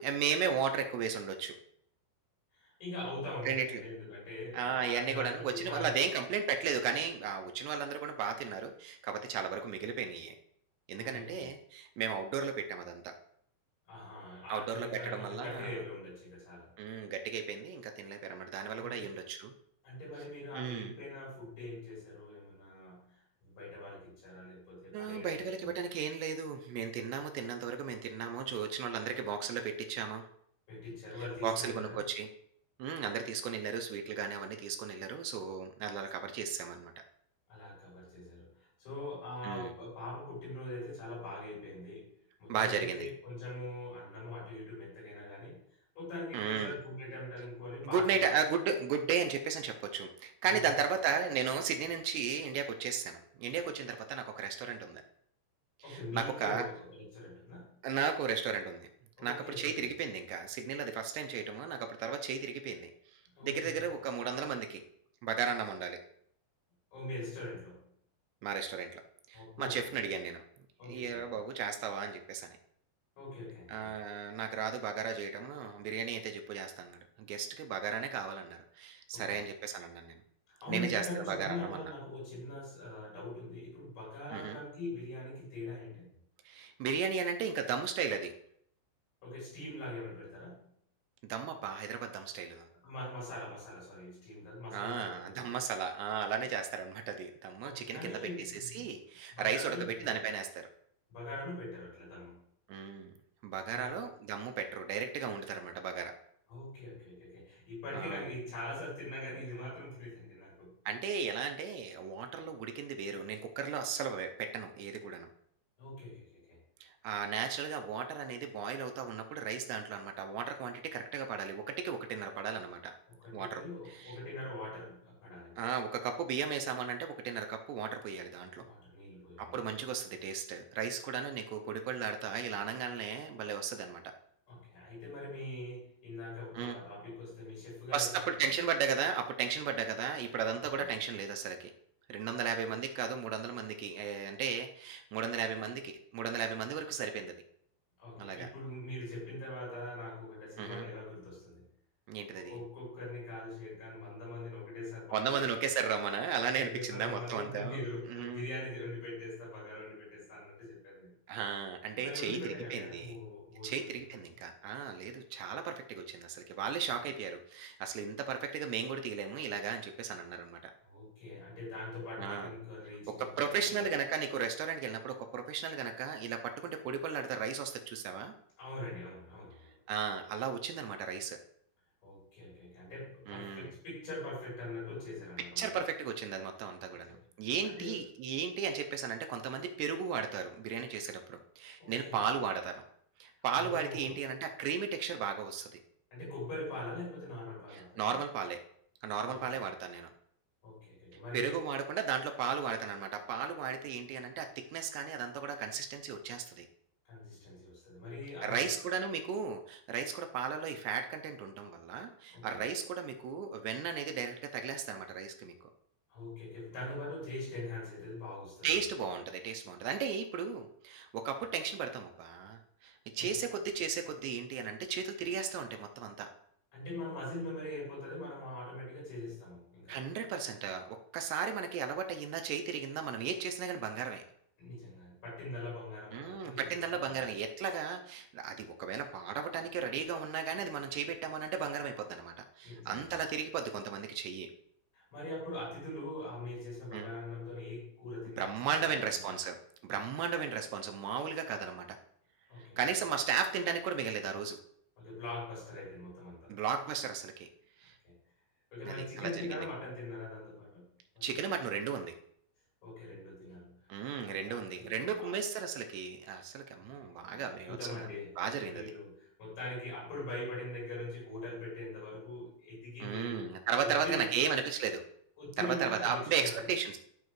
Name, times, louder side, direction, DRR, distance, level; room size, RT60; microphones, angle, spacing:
voice 1, 0.0-1.6 3.5-3.8 4.5-10.3 10.9-13.1 14.5-15.7 16.8-19.5 20.5-20.9 24.9-30.3 31.4-32.3 32.8-36.9 39.4-39.7 42.5-43.1 46.3-46.7 47.8-55.0 55.8-56.7 57.8-58.9 59.2-64.8 65.2-66.0 68.4-69.0 69.3-70.4 70.8-72.6 73.7-80.2 80.7-81.8 84.3-84.6 86.5-88.3 91.3-92.7 94.7-100.7 102.7-103.1 103.4-106.1 107.9-108.3 110.9-115.3 116.8-122.9 123.3-123.6 123.9-124.2 125.6-128.6 129.4-134.0 136.5-136.8 137.9-141.7 142.1-147.4 148.2-148.5 150.6-150.8 152.1-152.6 155.1-157.8 158.1-158.4 161.3-163.1 163.6-170.7 172.2-172.5 173.1-178.3 179.9-181.4 183.3-183.7 185.6-192.8 193.2-195.8 197.7-198.6 199.0-200.1 201.3-206.7 208.4-215.6 218.6-226.3 229.9-234.2 236.1-244.5 246.9-247.1 248.4-249.6 249.8-252.0 252.6-254.6 256.5-257.5 257.8-258.0 258.8-259.7 261.2-262.1 263.9-268.1 268.4-268.8 273.0-275.0 275.6-277.0, right 7 dB, 80° right, 5 dB, 2.7 m, -35 dB
voice 2, 2.5-6.0 10.9-11.5 13.9-16.7 18.8-19.1 19.8-25.7 30.7-32.1 37.5-45.6 46.0-48.2 50.7-50.8 55.8-57.8 59.2-59.9 63.4-63.9 66.9-67.9 69.3-70.1 70.8-71.4 73.2-74.0 79.1-79.4 80.5-86.1 89.2-90.7 92.8-95.6 97.6-98.9 99.4-100.1 101.1-102.4 103.6-104.0 106.5-110.7 115.8-116.6 123.1-125.6 128.6-129.6 134.5-138.1 140.8-140.9 148.0-151.6 152.3-155.5 156.5-161.1 161.9-163.9 170.8-173.9 178.6-179.8 182.0-185.8 186.9-187.2 187.6-188.0 191.8-192.4 193.5-194.2 196.1-198.2 199.3-199.7 200.6-201.6 207.1-208.6 212.3-212.6 216.1-218.7 223.2-223.3 226.7-230.0 234.6-237.2 242.6-243.2 244.9-249.3 252.5-252.8 255.0-256.6 258.0-258.2 258.7-260.9 261.2-261.3 262.8-265.3 267.0-274.4 275.4-276.7, left 2 dB, 90° left, -6 dB, 6.5 m, -43 dB
13.0 x 5.6 x 3.2 m, 0.68 s
omnidirectional pair, 5.3 m